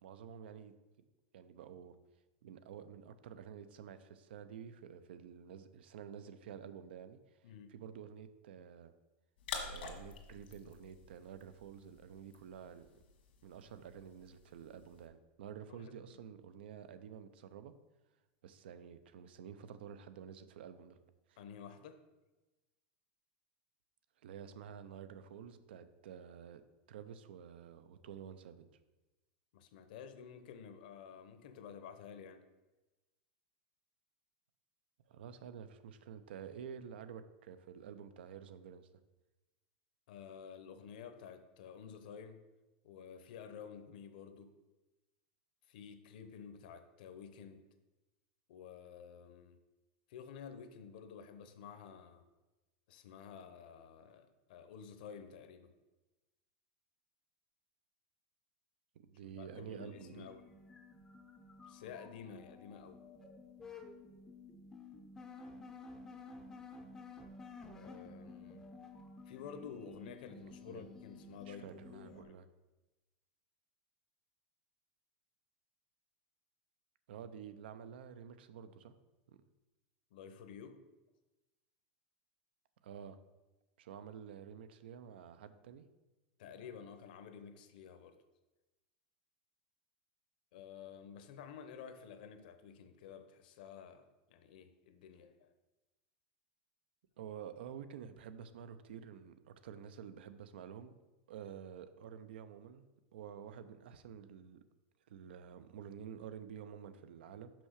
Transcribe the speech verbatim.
معظمهم يعني يعني بقوا من أو من اكتر الاغاني اللي اتسمعت في السنه دي، في, في النز... السنه اللي نزل فيها الالبوم ده يعني. في مم. برضو اغنيه آه، اغنيه ريبن، اغنيه نايجرا فولز، الاغاني دي كلها من اشهر الاغاني اللي نزلت في الالبوم ده يعني. نايجرا فولز دي اصلا اغنيه قديمه متسربه، بس يعني كانوا مستنيين فتره طويله لحد ما نزلت في الالبوم ده، انهي واحده؟ اللي هي اسمها نايجرا فولز بتاعت آه، ترافيس و واحد وعشرين سافيج. ما سمعتهاش دي، ممكن نبقى ممكن تبقى تبعتها لي يعني. خلاص عادي مفيش مشكله. انت ايه اللي عجبك في الالبوم بتاع هيرز اند فيلنز ده؟ آه الاغنيه بتاعت اون ذا تايم، وفي اراوند مي برضو، في كريبين بتاعت ويكند، وفي اغنيه الويكند برضو بحب اسمعها، اسمها اول ذا تايم تقريبا. مش دي انهي متاكد من البوم الاسم دي؟ قوي، بس هي قديمه، هي قديمه قوي. في برضو اغنيه كانت مشهوره مم، الويكند اسمها مش داي فور فاكر يو معاك ولا حاجه. اه دي اللي عملها ريميكس برضو صح؟ مم. داي فور يو. اه مش هو عمل ريميكس ليها مع حد تاني؟ تقريبا هو كان عامل ريميكس ليها برضو. أم، بس انت عموما ايه رايك في الاغاني بتاعت ويكند كده؟ بتحسها يعني ايه الدنيا؟ هو اه ويكند بحب اسمع له كتير، من اكتر الناس اللي بحب اسمع لهم ار ام بي عموما. هو واحد من احسن ال- المغنيين الار ام بي عموما في العالم.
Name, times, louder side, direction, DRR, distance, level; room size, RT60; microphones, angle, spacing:
voice 1, 0.0-0.7 1.0-1.1 1.3-2.0 2.4-8.9 9.6-12.9 13.4-17.7 18.4-21.0 21.3-21.4 24.2-26.6 26.9-28.7 35.1-38.9 58.9-60.3 70.7-70.8 71.5-72.4 77.1-78.9 79.3-79.4 82.8-83.2 83.8-85.8 97.2-100.9 101.3-102.9 103.1-104.6 105.1-107.5, right 8 dB, 85° right, 11 dB, 0.7 m, -50 dB
sound 1, 9.4-15.1, left 5 dB, 85° left, 1.8 m, -49 dB
voice 2, 15.7-16.3 21.4-22.0 29.5-32.5 40.1-42.4 42.8-44.6 45.7-47.6 48.5-49.6 50.1-52.2 52.9-55.7 59.2-60.4 61.7-63.0 67.7-68.6 69.3-72.4 80.1-80.8 86.4-88.2 90.5-95.5, left 7 dB, 60° left, 9 dB, 0.8 m, -51 dB
sound 2, 59.5-72.2, left 3 dB, 10° left, 0.5 m, -53 dB
6.1 x 5.6 x 6.4 m, 1.1 s
supercardioid pair, 180°, 5 cm